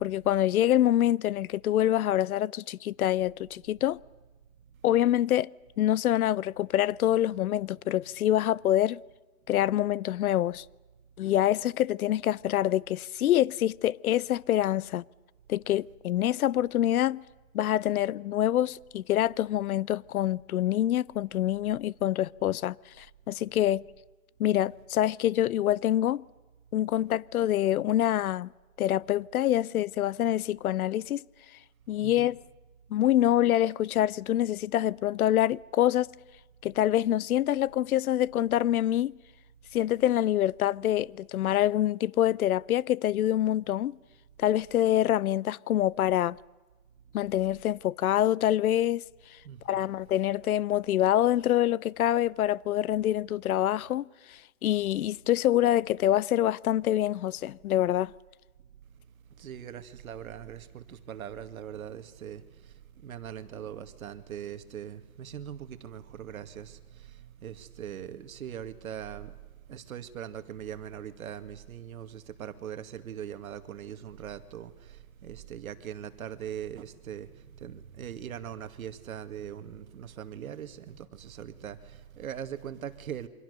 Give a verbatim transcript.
porque cuando llegue el momento en el que tú vuelvas a abrazar a tu chiquita y a tu chiquito, obviamente no se van a recuperar todos los momentos, pero sí vas a poder crear momentos nuevos. Y a eso es que te tienes que aferrar, de que sí existe esa esperanza, de que en esa oportunidad vas a tener nuevos y gratos momentos con tu niña, con tu niño y con tu esposa. Así que, mira, sabes que yo igual tengo un contacto de una terapeuta, ella se, se basa en el psicoanálisis y Ujú. es muy noble al escuchar. Si tú necesitas de pronto hablar cosas que tal vez no sientas la confianza de contarme a mí, siéntete en la libertad de, de tomar algún tipo de terapia que te ayude un montón. Tal vez te dé herramientas como para mantenerte enfocado, tal vez, para Ujú. mantenerte motivado dentro de lo que cabe, para poder rendir en tu trabajo. Y, y estoy segura de que te va a hacer bastante bien, José, de verdad. Sí, gracias Laura, gracias por tus palabras, la verdad, este, me han alentado bastante, este, me siento un poquito mejor, gracias. Este, sí, ahorita estoy esperando a que me llamen ahorita mis niños, este, para poder hacer videollamada con ellos un rato, este, ya que en la tarde, este, ten- eh, irán a una fiesta de un- unos familiares, entonces ahorita, eh, haz de cuenta que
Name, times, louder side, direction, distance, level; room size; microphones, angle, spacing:
voice 1, 0.0-4.0 4.8-5.5 5.8-9.0 9.5-10.6 11.2-15.0 15.5-17.2 17.5-23.9 24.4-26.2 26.7-28.5 28.8-31.2 31.9-32.4 32.9-36.1 36.6-39.1 39.7-43.9 44.4-46.4 47.1-49.0 49.7-58.1, left 12 dB, 85° left, 0.7 m, -26 dB
voice 2, 49.4-49.9 59.4-62.4 63.0-66.8 67.4-69.3 69.7-77.3 77.6-83.3, right 9 dB, 75° right, 2.3 m, -41 dB
29.0 x 25.0 x 6.8 m
hypercardioid pair, 175°, 42 cm